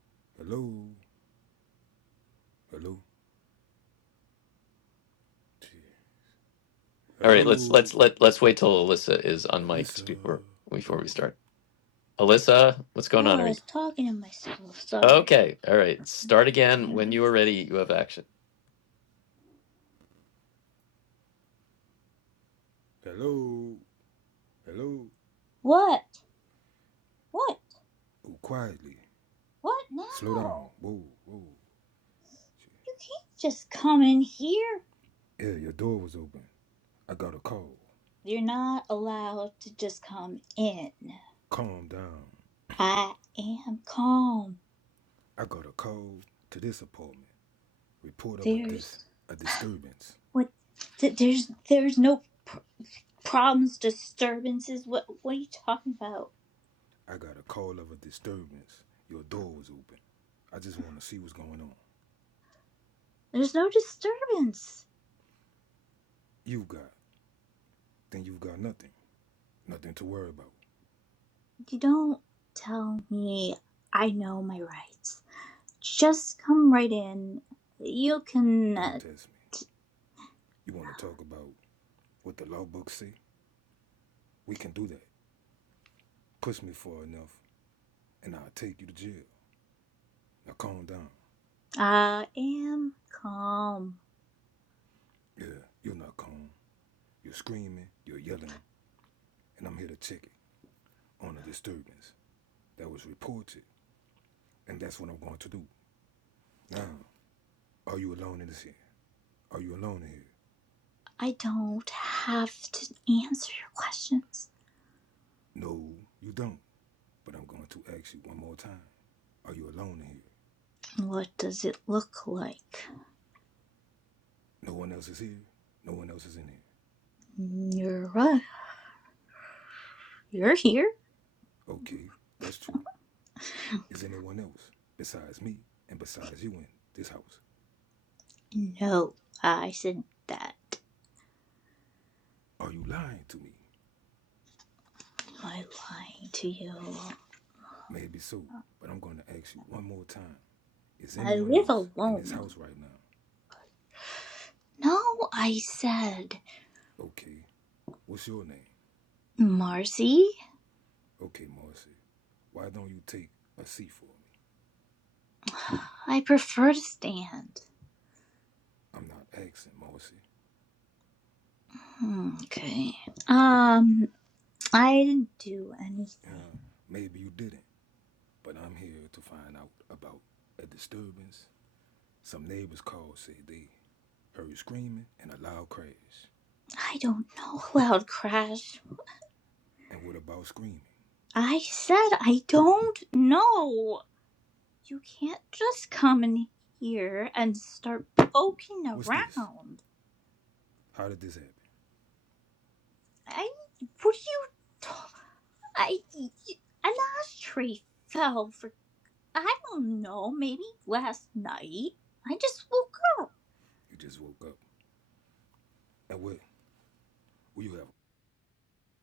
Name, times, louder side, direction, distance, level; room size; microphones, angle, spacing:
voice 1, 0.4-1.0 2.7-3.0 5.6-5.9 7.2-7.9 9.6-10.5 10.9-11.0 23.0-23.8 24.7-25.1 28.2-29.0 30.1-31.6 35.4-36.5 37.1-37.8 41.5-42.3 42.7-42.8 45.4-46.2 46.5-47.3 48.0-49.0 49.3-50.2 57.1-58.8 59.1-60.0 60.5-61.8 66.5-66.9 68.1-68.9 69.7-70.5 78.8-79.3 80.7-81.5 82.2-83.2 84.5-85.0 86.4-87.3 88.2-89.3 90.5-91.1 95.4-96.5 97.2-98.6 99.6-100.2 101.2-102.1 102.8-103.6 104.7-105.7 106.7-107.1 107.9-108.7 109.5-110.3 115.6-116.6 117.3-118.9 119.4-120.2 124.6-125.4 125.8-126.6 131.7-132.1 132.4-132.8 133.9-134.7 135.0-135.6 135.9-136.7 136.9-137.4 142.6-143.5 147.9-148.5 148.8-150.4 151.0-151.7 152.1-153.0 157.0-157.5 158.1-158.6 161.2-161.9 162.5-163.3 163.6-164.2 168.9-170.2 176.2-176.6 176.9-177.6 178.4-180.2 180.6-181.5 182.2-183.7 184.3-186.3 189.9-190.8 198.9-199.4 200.9-201.5 213.9-214.6 216.1-216.5 217.6-217.9, right 11 dB, 60° right, 0.4 m, -40 dB
voice 2, 7.2-10.4 10.7-11.3 12.2-13.5 15.0-18.2, left 13 dB, 80° left, 0.5 m, -21 dB
voice 3, 13.2-15.2 16.9-17.2 25.6-26.0 27.3-27.5 29.6-30.6 32.9-34.8 38.2-41.2 42.8-44.6 48.4-48.9 49.4-49.6 50.3-50.5 50.8-52.2 52.5-52.6 52.9-53.0 53.2-56.3 63.3-64.7 71.7-72.2 72.6-73.6 73.9-75.5 75.8-77.4 77.8-79.0 79.5-79.6 80.2-80.3 80.8-81.0 91.7-92.9 93.2-94.0 111.2-114.4 120.8-123.0 127.4-128.8 129.3-130.9 132.4-132.8 133.4-133.8 136.2-136.3 138.5-139.1 139.4-140.0 140.3-140.5 145.3-147.2 147.6-147.9 148.5-148.6 151.2-152.5 153.9-154.5 154.8-156.6 159.4-160.5 165.5-167.4 171.7-174.1 174.6-176.4 186.7-188.8 189.1-189.2 191.3-194.0 194.9-196.5 196.8-199.8 203.3-203.7 204.0-204.5 204.8-205.1 205.7-206.5 206.8-207.8 208.1-208.5 209.3-211.9 212.2-213.3, right 1 dB, ahead, 0.4 m, -27 dB
2.9 x 2.4 x 3.8 m
cardioid pair, 90°, 30 cm